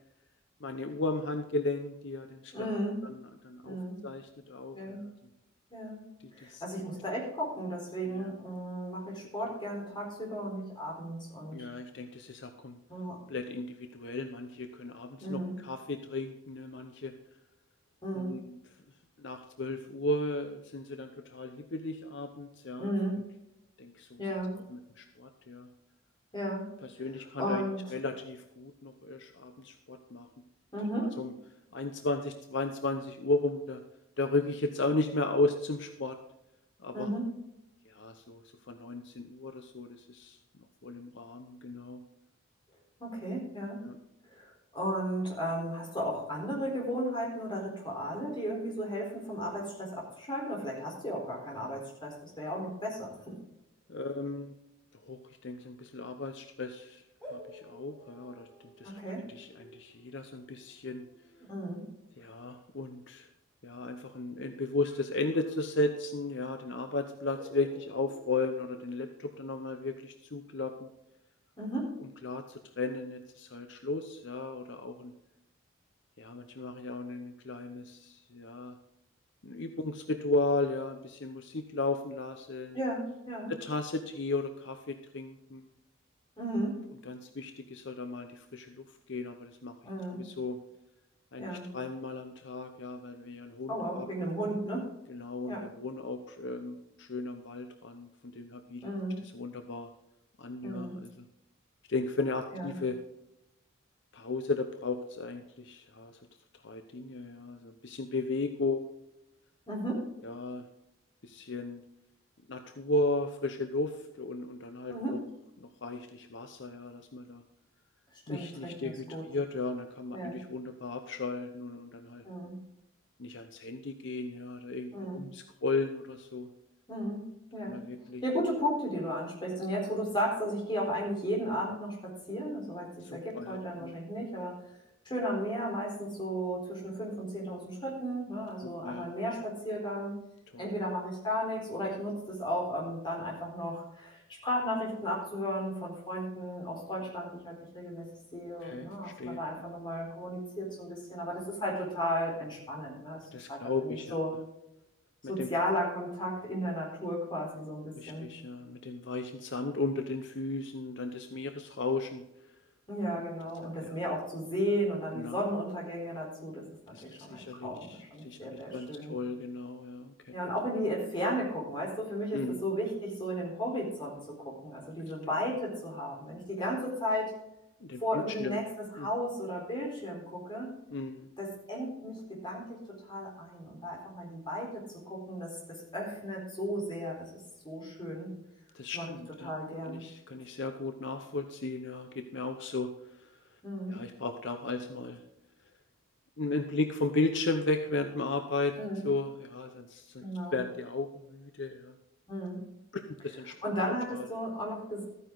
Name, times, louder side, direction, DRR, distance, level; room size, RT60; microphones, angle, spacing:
voice 1, 0.6-3.2 3.4-3.8 4.0-5.1 6.4-6.6 8.1-8.3 11.5-12.8 13.3-17.1 18.1-18.5 19.2-22.9 23.8-24.2 24.7-25.7 27.0-27.6 27.9-30.3 31.2-31.3 31.7-33.8 34.2-36.2 36.8-37.1 37.9-38.4 38.7-40.4 40.8-42.0 43.8-44.0 53.9-54.5 55.1-57.0 57.3-58.5 58.8-59.0 59.3-61.0 62.2-63.3 63.6-70.9 72.0-75.1 76.2-78.8 79.4-82.8 83.5-85.6 87.1-89.7 90.1-90.6 91.3-94.1 95.1-98.9 99.3-99.9 100.4-101.3 101.9-103.0 104.1-106.1 106.6-108.9 110.2-110.6 111.2-111.8 112.5-115.2 115.6-117.4 118.3-122.2 123.2-126.5 127.7-128.2 133.0-134.0 138.6-139.1 140.5-140.7 148.6-149.4 153.3-154.2 155.4-155.5 158.0-162.2 163.8-164.0 165.2-165.4 166.9-167.0 167.3-170.3 172.3-172.6 177.8-178.6 178.9-179.1 180.9-181.3 188.7-189.5 189.9-192.9 193.2-193.3 193.9-195.2 196.4-198.7 199.0-200.2 200.5-201.9 202.9-203.5 204.1-204.3, left 2 dB, 60° left, 7 dB, 0.8 m, -35 dB
voice 2, 2.5-3.0 3.6-4.0 4.7-5.0 5.7-6.0 6.3-11.7 12.9-13.2 15.2-15.6 18.0-18.4 22.8-23.2 24.2-24.5 26.3-26.7 27.0-27.9 30.7-31.1 36.9-37.2 43.0-43.8 44.3-53.4 58.8-59.2 61.5-61.9 71.6-71.9 82.7-83.5 86.4-86.8 89.8-90.2 91.4-91.7 93.7-94.9 95.5-95.7 98.8-99.2 100.6-101.0 102.5-102.7 109.7-110.0 114.9-115.2 118.1-119.3 120.1-120.4 122.2-122.6 124.9-125.2 126.9-127.3 127.5-127.8 128.2-134.6 135.0-140.1 140.6-154.3 155.2-158.3 162.9-166.7 167.0-169.2 170.3-177.3 178.0-180.8 181.4-188.3 188.9-189.1 189.4-190.0 193.6-194.0 198.8-199.0 200.2-200.6 202.3-202.6 203.6-205.0, equal, 25° left, -2 dB, 4.2 m, -35 dB
sound 1, 57.2-62.6 64.9-66.3 66.6-66.7 67.3-69.5, equal, 5° left, 3.2 m, -52 dB
13.5 x 9.5 x 3.9 m, 0.87 s
head